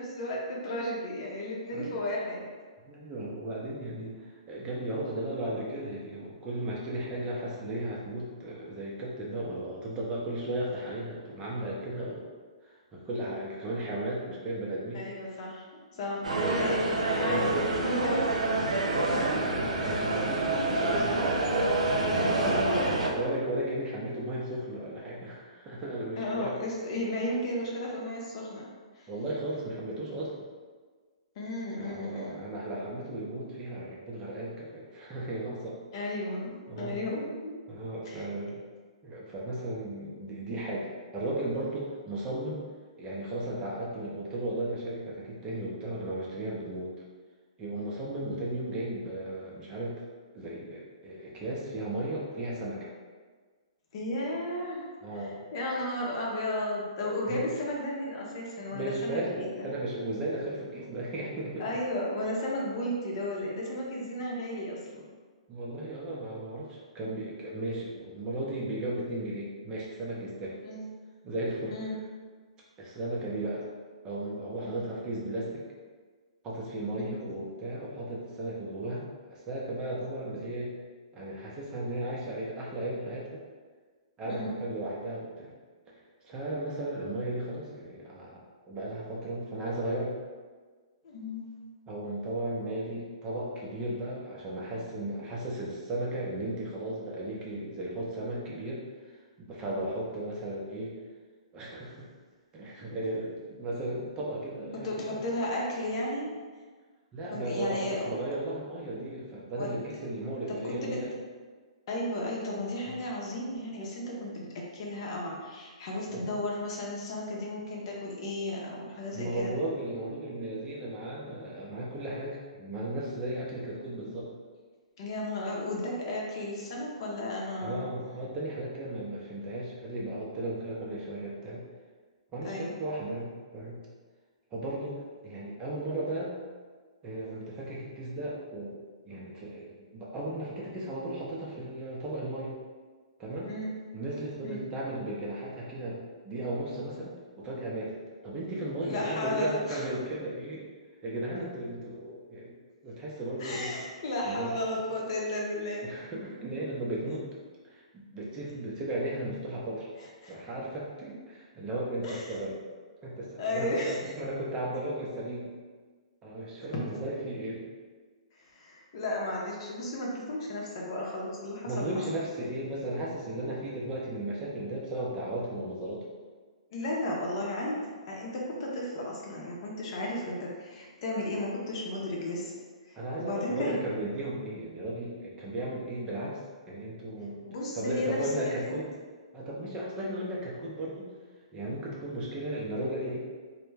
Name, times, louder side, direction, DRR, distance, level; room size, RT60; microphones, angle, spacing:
voice 1, 0.0-2.5 14.9-15.6 16.0-18.3 22.1-23.0 26.2-28.6 28.9-29.1 31.4-32.3 35.9-37.5 38.1-38.2 53.9-54.8 55.2-59.7 61.6-65.1 70.6-70.9 71.7-72.0 74.6-74.8 76.9-77.2 84.3-84.6 91.0-91.5 104.7-106.3 107.3-108.2 109.6-109.8 110.5-111.0 111.9-119.5 125.0-127.9 132.4-132.8 143.4-143.8 144.4-144.6 148.8-149.8 153.4-155.9 160.0-160.3 162.0-162.3 163.4-164.0 166.7-166.8 168.5-171.9 176.7-182.5 182.9-183.9 187.5-188.2 188.6-188.7, left 1 dB, 50° left, -3 dB, 0.7 m, -34 dB
voice 2, 2.8-12.3 12.9-15.1 16.3-16.9 17.3-17.7 18.9-21.4 22.2-22.7 23.0-26.6 26.9-27.0 29.1-30.5 31.8-35.8 36.7-37.0 37.7-38.6 39.0-40.9 41.1-42.6 43.0-46.9 47.6-50.0 50.3-52.9 55.0-55.4 57.3-57.5 58.7-61.7 65.5-70.6 71.2-71.8 72.8-73.7 74.0-75.7 76.4-80.8 81.1-83.4 84.2-85.5 86.2-88.4 88.7-90.2 91.9-99.2 99.5-101.0 101.5-102.1 102.5-105.3 107.1-111.1 112.9-113.0 116.1-116.3 119.1-124.3 127.6-131.6 132.3-133.8 134.5-136.3 137.0-142.6 143.2-143.5 143.9-146.0 146.2-148.0 148.2-150.7 151.0-152.5 152.8-153.8 154.2-154.8 155.8-157.3 157.7-159.9 160.3-162.6 163.0-165.5 166.2-167.6 171.7-176.1 183.0-187.4 187.7-188.9 189.3-191.1 191.5-193.2, right 1 dB, 25° right, -4 dB, 0.6 m, -35 dB
sound 1, 16.2-23.1, right 2 dB, 90° right, 0.4 m, -27 dB
2.1 x 2.1 x 3.2 m, 1.5 s
hypercardioid pair, 130°, 4 cm